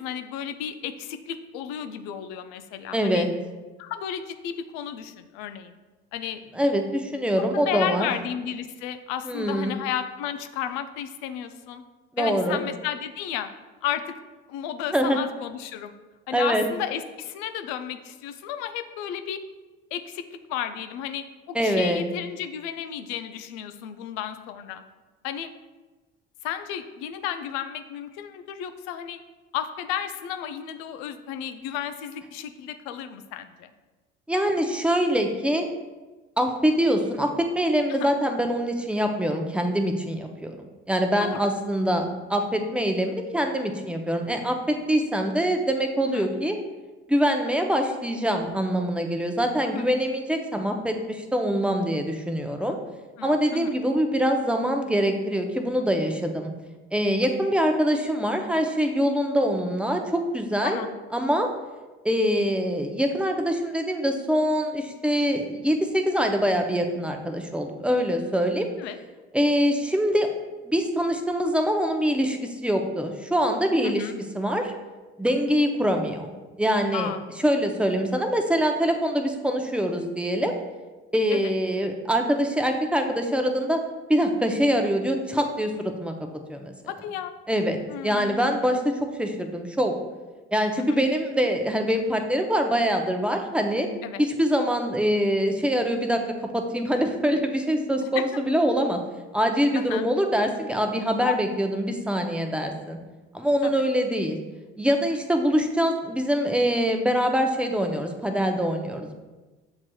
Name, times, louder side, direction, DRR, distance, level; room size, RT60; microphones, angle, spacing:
voice 1, 0.0-3.3 3.8-5.8 6.1-6.4 7.4-11.8 12.2-13.5 13.8-14.0 14.5-15.9 16.3-19.4 19.9-24.8 25.2-25.5 26.4-29.2 29.5-33.7 38.0-38.1 41.2-41.4 46.1-46.3 49.7-49.9 53.2-53.7 60.6-60.9 68.8-69.0 73.8-74.1 76.9-77.2 81.3-81.5 86.9-87.3 87.9-88.4 90.8-91.0 94.0-94.3 98.2-98.3 99.7-100.0 101.2-101.3 103.6-103.8, left 9 dB, 75° left, 9 dB, 0.5 m, -33 dB
voice 2, 2.9-3.3 6.5-8.1 9.2-9.7 12.1-12.6 14.9-15.2 16.3-16.6 21.5-22.0 34.3-35.7 36.4-37.3 37.6-40.6 40.9-46.6 47.1-52.8 53.2-56.5 56.9-60.8 61.1-61.5 62.0-68.7 69.3-70.3 70.7-74.0 74.3-74.7 75.2-76.3 76.6-77.1 77.4-80.6 81.1-83.8 84.1-86.1 86.5-86.7 87.5-89.9 90.5-93.9 94.2-96.2 96.5-99.0 99.3-103.0 103.3-104.4 104.8-109.1, equal, 5° right, 4 dB, 0.6 m, -24 dB
7.1 x 3.0 x 2.3 m, 1.2 s
hypercardioid pair, 60°, 30 cm